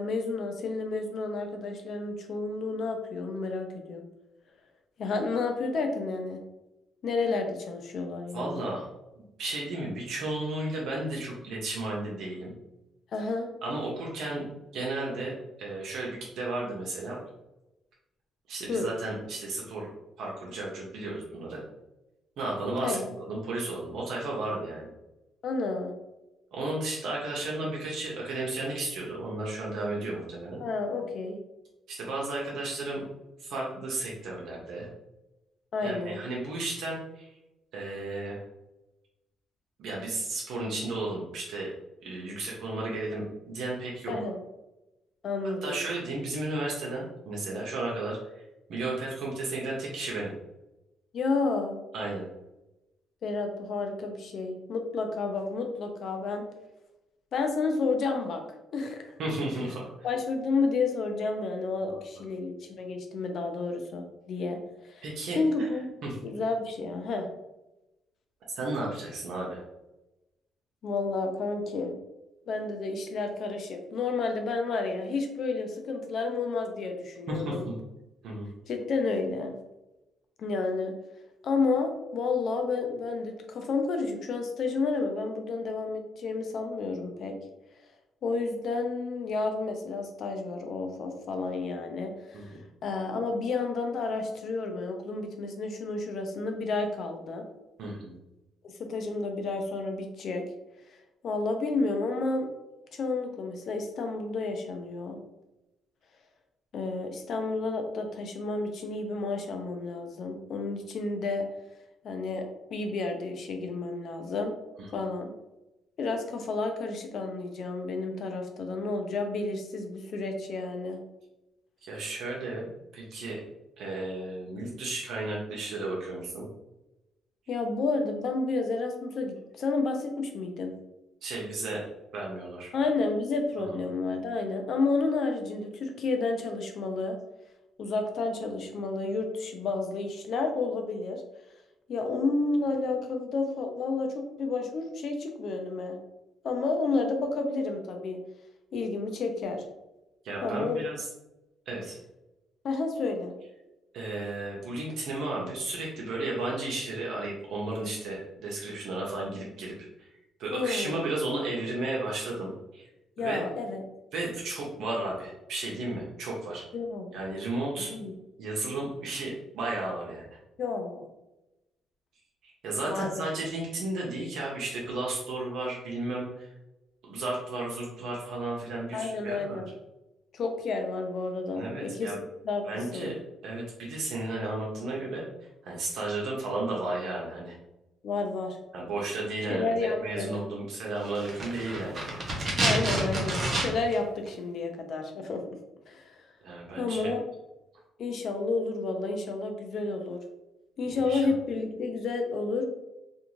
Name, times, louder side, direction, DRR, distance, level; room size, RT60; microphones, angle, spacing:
voice 1, 0.0-4.0 5.0-6.4 7.0-8.6 13.1-13.5 18.7-18.9 22.8-23.1 25.4-25.9 30.6-31.4 35.7-36.2 44.1-44.3 45.2-45.8 51.1-51.8 53.2-56.5 57.3-58.4 58.7-59.1 60.0-65.0 65.3-65.9 66.2-67.3 70.8-71.9 72.5-77.7 78.7-79.5 80.4-80.9 81.4-87.4 88.2-97.5 98.8-100.4 101.2-102.5 102.9-105.2 106.7-111.5 112.0-114.6 114.9-115.3 116.0-121.0 124.5-124.6 127.5-130.7 132.7-137.2 137.8-141.2 141.9-146.0 146.4-148.2 148.7-149.6 150.4-150.8 152.6-153.3 160.5-161.0 163.2-163.8 166.7-167.1 167.9-168.1 170.6-171.1 172.9-173.3 178.9-179.7 180.3-182.1 182.4-182.6 182.9-183.1 188.0-188.6 189.5-190.3 192.6-195.4 195.9-196.2 196.8-197.2 198.0-200.2 200.8-202.7, left 3 dB, 60° left, 5 dB, 0.5 m, -31 dB
voice 2, 8.3-8.9 9.4-12.5 13.6-17.2 18.5-19.9 20.2-21.6 22.4-24.9 26.5-30.6 31.9-33.0 33.4-34.9 35.8-37.3 37.7-38.4 39.8-41.7 42.0-44.1 45.6-48.4 48.7-50.3 51.9-52.3 59.2-59.8 61.8-62.0 65.0-65.7 66.0-66.2 68.5-69.6 77.3-77.8 78.2-78.5 92.3-92.6 97.8-98.1 121.8-122.6 122.9-123.4 123.8-126.5 131.2-131.8 132.1-132.7 133.7-133.8 150.2-151.1 151.7-152.0 153.9-160.1 160.4-162.8 163.2-163.4 164.1-166.6 167.1-167.9 168.4-170.3 172.4-176.5 177.0-179.6 181.5-182.2 182.6-183.1 183.4-185.2 185.6-187.5 188.7-192.0 196.4-197.1 200.9-201.3, right 2 dB, 75° right, -3 dB, 0.6 m, -34 dB
Ripping a spiral bound notebook or a calendar page, 191.2-194.0 194.3-194.4, right 1 dB, 40° right, 0.7 m, -29 dB
2.5 x 2.3 x 3.0 m, 0.95 s
cardioid pair, 105°, 0 cm